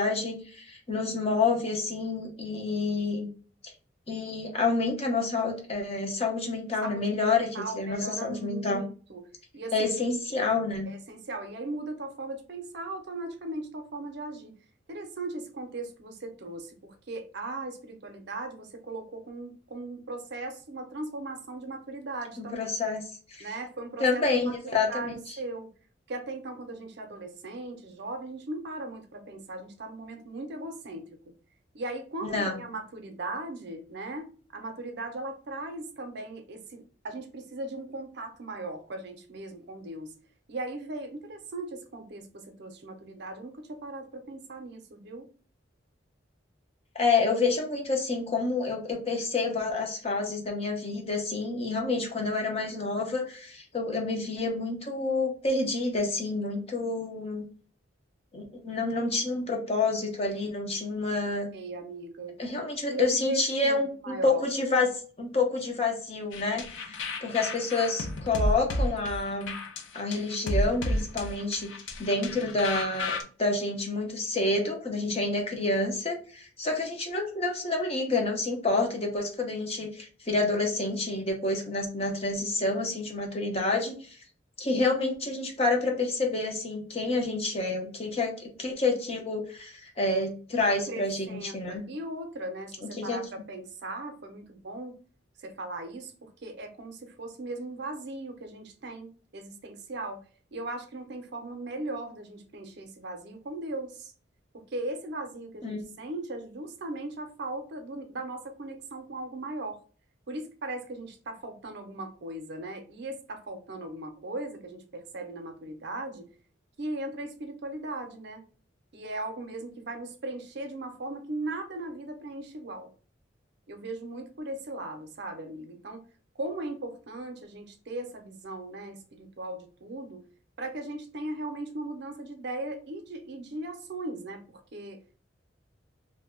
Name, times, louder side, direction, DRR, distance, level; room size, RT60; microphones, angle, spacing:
voice 1, 0.0-3.3 4.1-8.8 9.7-10.9 22.4-23.0 23.3-23.5 24.0-25.1 32.2-32.6 46.9-57.4 58.3-61.5 62.4-64.9 65.2-69.5 69.9-71.7 72.0-83.9 84.6-91.8 92.8-93.2 105.6-105.9, left 3 dB, 30° left, 2 dB, 0.7 m, -28 dB
voice 2, 6.8-9.3 9.5-10.1 10.9-14.5 14.9-22.7 23.4-25.7 26.1-31.3 31.7-40.1 40.5-45.3 61.5-62.4 62.9-64.4 90.7-95.0 95.4-100.2 100.5-104.1 104.5-109.8 110.3-116.3 116.8-118.4 118.9-122.9 123.7-126.0 126.4-130.2 130.6-135.2, right 2 dB, 60° right, 5 dB, 0.6 m, -38 dB
sound 1, 66.3-73.2, left 1 dB, 80° left, 0.5 m, -32 dB
2.6 x 2.2 x 3.5 m, 0.40 s
head